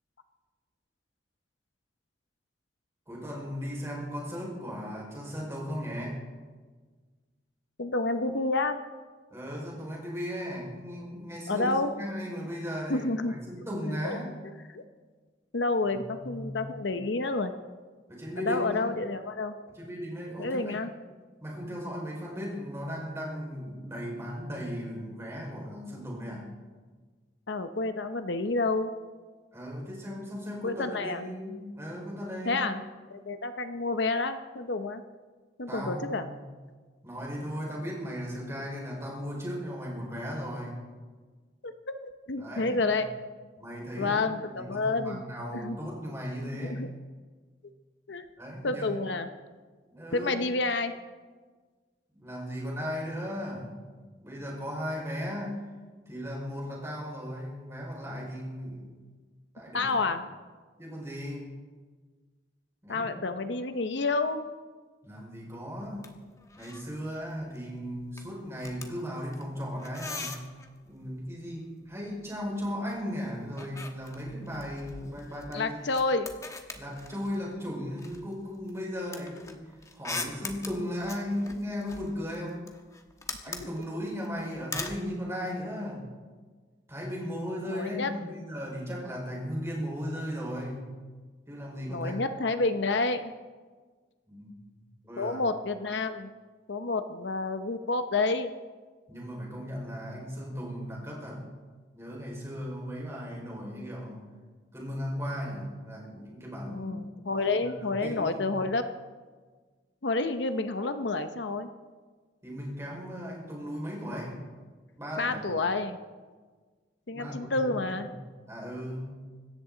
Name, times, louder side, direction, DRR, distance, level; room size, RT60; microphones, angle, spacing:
voice 1, 3.1-6.2 9.3-11.7 12.0-14.3 15.8-16.8 18.1-18.9 19.7-20.8 21.4-26.5 29.5-32.7 35.7-36.4 37.0-40.8 42.3-43.0 43.6-46.8 48.4-49.0 49.9-50.4 52.1-53.9 54.2-55.6 56.0-59.0 59.5-60.0 60.8-61.6 62.8-63.1 65.0-66.1 66.6-70.4 70.8-75.8 76.7-79.6 79.9-82.6 83.4-86.1 86.9-90.9 91.5-92.2 94.3-94.5 95.0-95.4 99.1-101.5 101.9-104.2 104.7-107.0 107.3-108.6 112.4-114.4 114.9-115.6 117.1-118.2 118.5-119.1, equal, 15° right, -3 dB, 5.1 m, -36 dB
voice 2, 7.8-8.8 11.5-11.9 12.9-13.3 14.0-14.2 14.7-14.8 15.5-17.5 18.4-19.6 20.4-20.9 27.5-28.9 30.6-31.2 32.5-32.8 33.1-35.0 35.6-36.3 41.6-43.1 44.0-45.2 45.5-45.8 46.6-46.9 48.1-48.2 48.6-49.3 50.1-50.9 59.7-60.3 62.9-64.4 75.5-76.3 87.7-88.1 91.9-93.3 95.2-96.3 96.7-98.5 106.7-108.9 110.0-111.7 115.2-116.0 117.1-118.1, left 3 dB, 65° left, 9 dB, 0.8 m, -29 dB
sound 1, 65.8-66.1 66.4-67.0 67.2-67.6 67.9-70.8 71.9-73.0 73.3-77.5 78.0-85.0, left 3 dB, 15° left, 1.2 m, -42 dB
25.0 x 13.5 x 3.9 m, 1.4 s
head